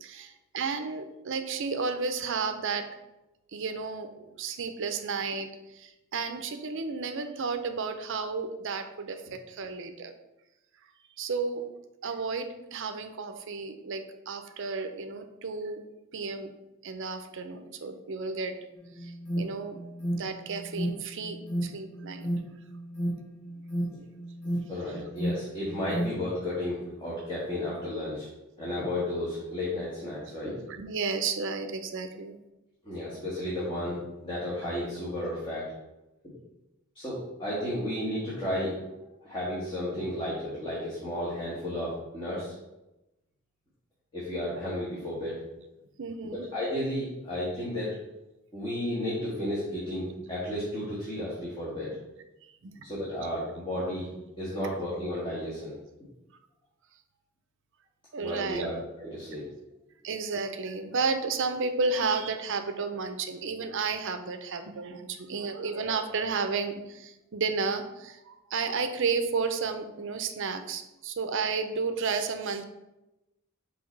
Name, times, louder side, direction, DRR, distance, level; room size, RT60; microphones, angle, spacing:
voice 1, 0.0-2.9 3.5-10.1 11.2-11.7 12.0-15.8 16.1-16.5 16.8-18.6 19.0-19.8 20.1-22.3 30.5-32.4 46.0-46.5 52.6-52.9 58.1-58.7 60.0-72.6, right 4 dB, 60° right, 8 dB, 0.6 m, -32 dB
Alarm, 18.8-26.2, right 1 dB, 75° left, 1.6 m, -34 dB
voice 2, 24.7-28.3 28.6-30.5 32.8-34.0 34.2-35.6 36.9-38.7 39.2-42.5 44.1-45.4 46.2-47.9 48.5-51.9 52.8-54.1 54.4-55.7 58.2-59.5, left 1 dB, 20° left, -8 dB, 1.6 m, -33 dB
5.9 x 3.5 x 5.2 m, 0.96 s
head